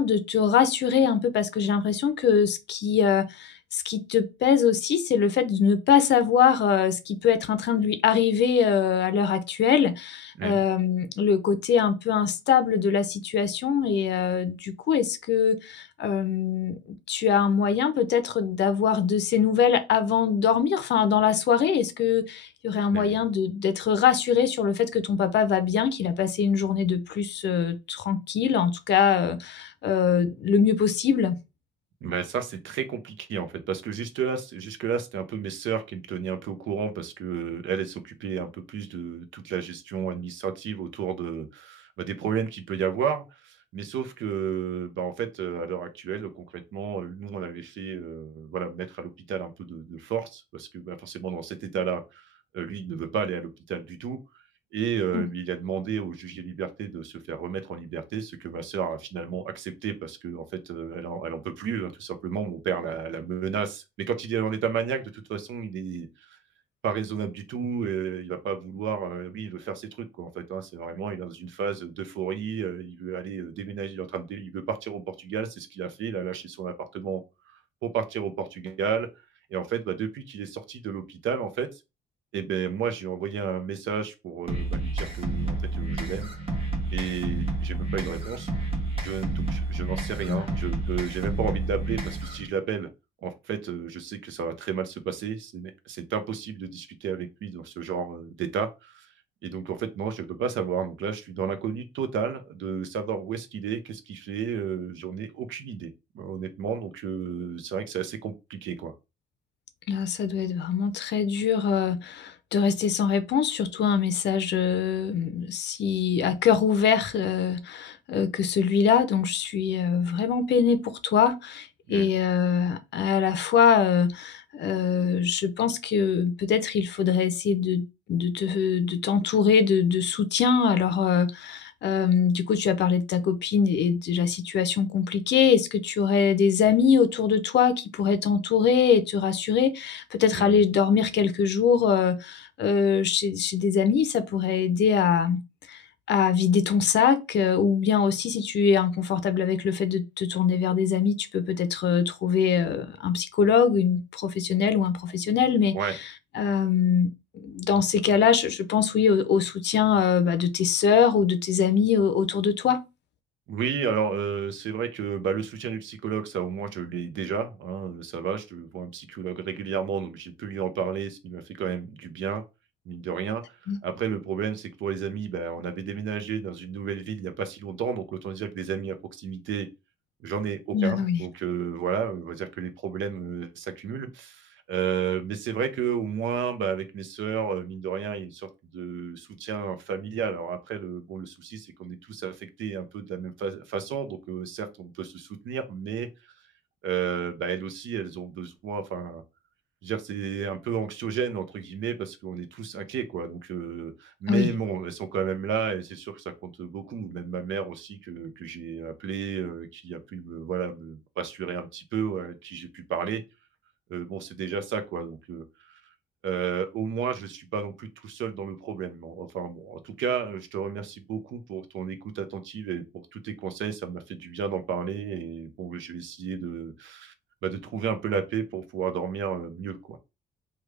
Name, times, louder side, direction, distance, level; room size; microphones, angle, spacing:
voice 1, 0.0-16.8 17.1-31.4 55.1-55.3 90.3-90.4 109.9-145.4 145.7-145.8 146.1-155.7 156.4-162.8 173.7-173.8 180.7-181.2 204.3-204.5, left 7 dB, 60° left, 0.5 m, -23 dB
voice 2, 32.0-46.4 46.7-54.2 54.7-66.4 66.8-79.1 79.5-81.8 82.3-86.3 86.9-88.5 89.0-92.9 93.2-99.1 99.4-108.9 121.9-122.1 140.3-140.6 155.7-155.9 163.5-172.4 172.9-179.7 180.2-196.3 196.8-199.2 199.8-213.2 213.9-215.8 216.2-227.1 227.4-230.0, right 7 dB, 75° right, 0.6 m, -32 dB
sound 1, 84.5-92.5, right 2 dB, 30° right, 1.2 m, -30 dB
3.2 x 2.3 x 3.3 m
cardioid pair, 90°, 20 cm